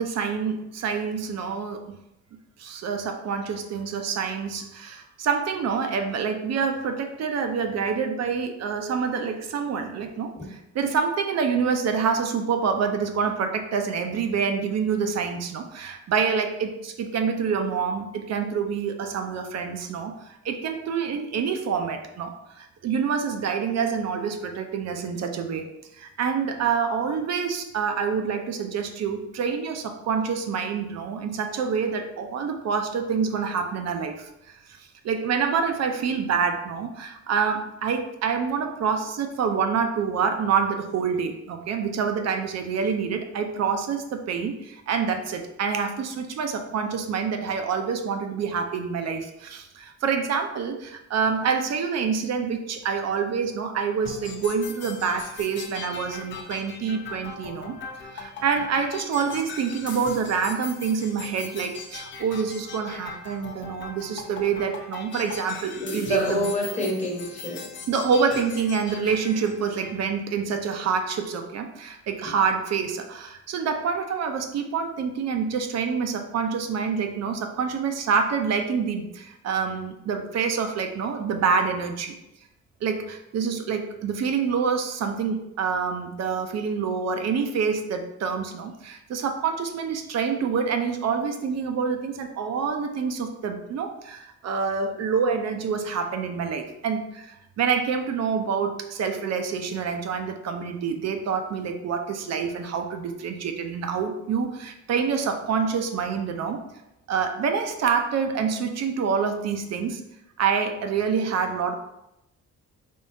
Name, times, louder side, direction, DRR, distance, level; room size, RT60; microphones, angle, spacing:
voice 1, 0.0-2.0 2.6-10.3 10.7-25.7 25.9-57.8 58.1-66.4 67.9-82.1 82.8-106.6 107.1-110.0 110.4-111.7, right 6 dB, 60° right, 6 dB, 0.6 m, -27 dB
sound 1, 54.0-70.0, left 5 dB, 40° left, 0.6 m, -40 dB
voice 2, 65.8-67.7, equal, 25° left, -2 dB, 1.1 m, -27 dB
3.6 x 3.4 x 2.7 m, 0.85 s
cardioid pair, 90°, 30 cm